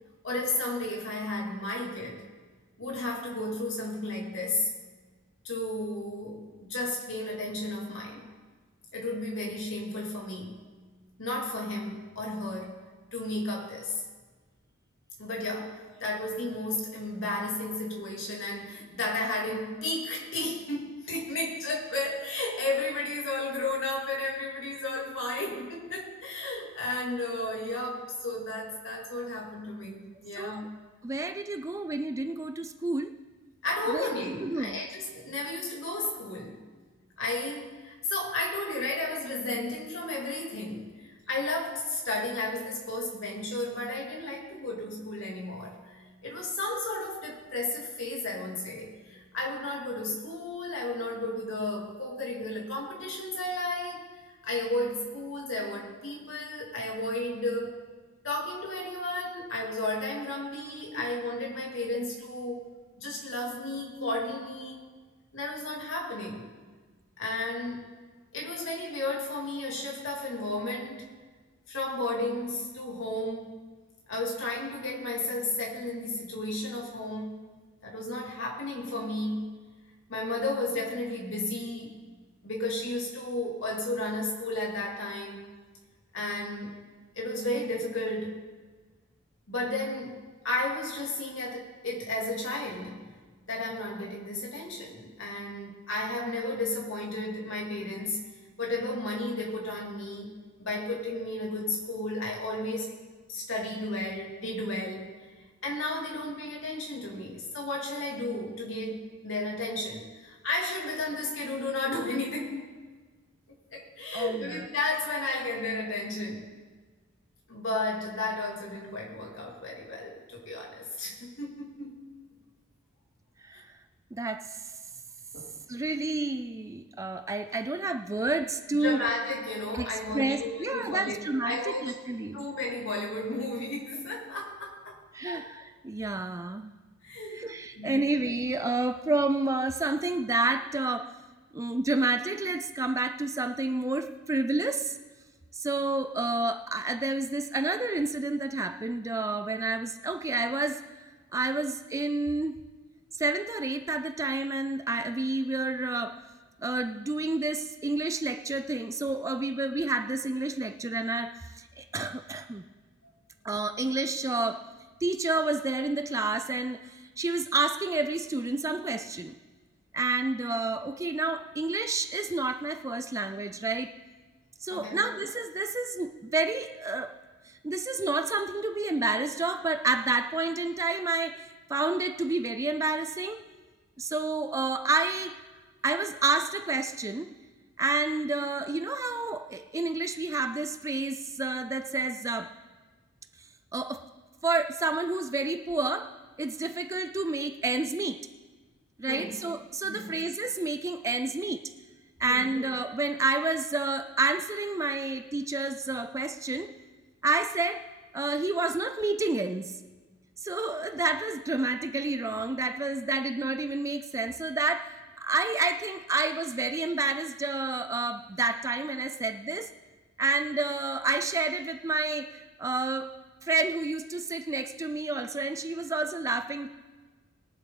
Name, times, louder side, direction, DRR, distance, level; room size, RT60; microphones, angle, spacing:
voice 1, 0.2-2.3 2.8-4.7 5.4-8.3 8.9-10.7 11.2-14.0 15.2-30.7 33.6-36.6 37.2-54.1 54.4-57.8 58.2-64.8 65.3-66.5 67.2-67.9 68.3-71.1 71.7-73.5 74.1-77.4 77.8-79.6 80.1-81.9 82.4-85.4 86.1-86.7 87.1-88.4 89.5-93.1 93.5-98.3 98.6-100.3 100.6-102.9 103.3-105.1 105.6-112.7 113.7-116.5 117.5-122.0 123.5-123.6 125.3-125.5 128.7-131.9 132.3-135.0 135.3-135.5 137.0-138.1 174.7-175.0 199.1-199.4 199.8-200.2 202.2-202.5, left 2 dB, 75° left, -2 dB, 2.6 m, -33 dB
voice 2, 31.0-33.1 33.9-34.1 34.4-34.8 61.0-61.1 114.1-114.7 123.4-123.7 124.1-124.6 125.7-129.0 129.7-132.5 135.1-136.7 137.3-141.1 141.5-144.9 145.5-150.8 151.3-152.6 153.1-156.2 156.6-162.6 163.4-164.6 165.0-169.3 169.9-173.9 174.6-177.1 177.4-183.4 184.0-185.4 185.8-187.3 187.8-192.5 193.7-194.0 194.4-196.1 196.4-198.2 199.0-201.6 202.2-206.7 207.2-207.8 208.1-209.7 210.4-219.7 220.2-223.1 223.4-226.7, right 3 dB, 15° right, 9 dB, 0.4 m, -29 dB
21.5 x 7.3 x 3.9 m, 1.4 s
head